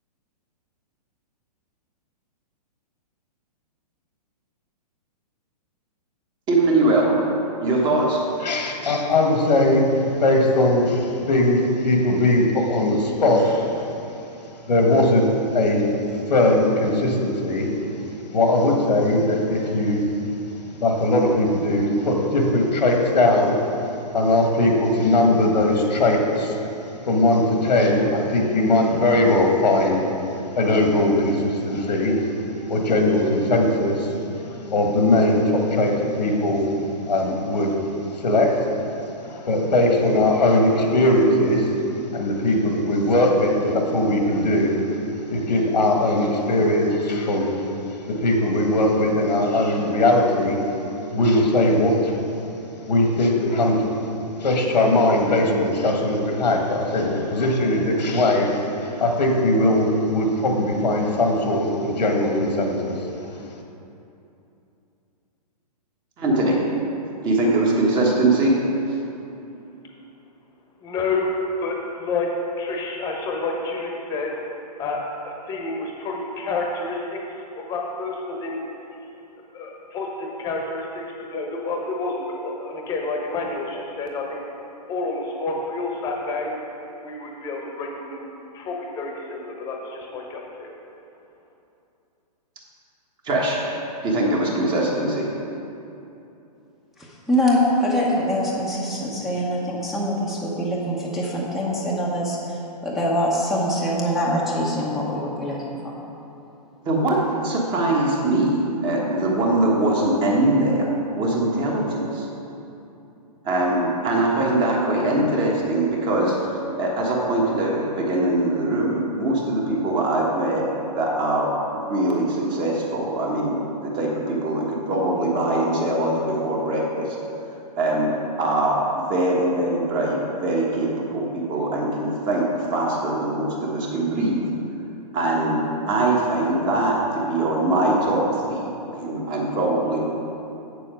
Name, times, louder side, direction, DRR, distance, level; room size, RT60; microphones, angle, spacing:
voice 1, 6.5-7.1 7.6-8.2 66.2-66.6 67.2-68.5 93.2-93.6 94.0-95.3 106.8-110.9 111.2-112.3 113.4-127.2 127.8-128.1 128.4-134.4 135.1-140.0, right 2 dB, 20° right, -2 dB, 1.3 m, -22 dB
voice 2, 8.4-13.9 14.6-17.9 18.3-20.1 20.8-23.8 24.1-26.6 27.0-30.1 30.5-32.3 32.7-34.1 34.4-38.7 39.3-44.8 45.3-47.7 48.1-50.8 51.1-52.2 52.9-54.0 54.4-63.1, left 1 dB, 90° left, 2 dB, 1.6 m, -20 dB
voice 3, 70.8-71.3 71.6-72.3 72.6-74.3 74.8-78.6 79.5-84.4 84.9-86.6 87.0-88.2 88.5-90.7, left 3 dB, 20° left, 0 dB, 1.1 m, -29 dB
voice 4, 97.3-102.4 102.8-105.9, equal, ahead, -7 dB, 0.8 m, -23 dB
7.7 x 6.9 x 5.1 m, 2.8 s
hypercardioid pair, 150°, 21 cm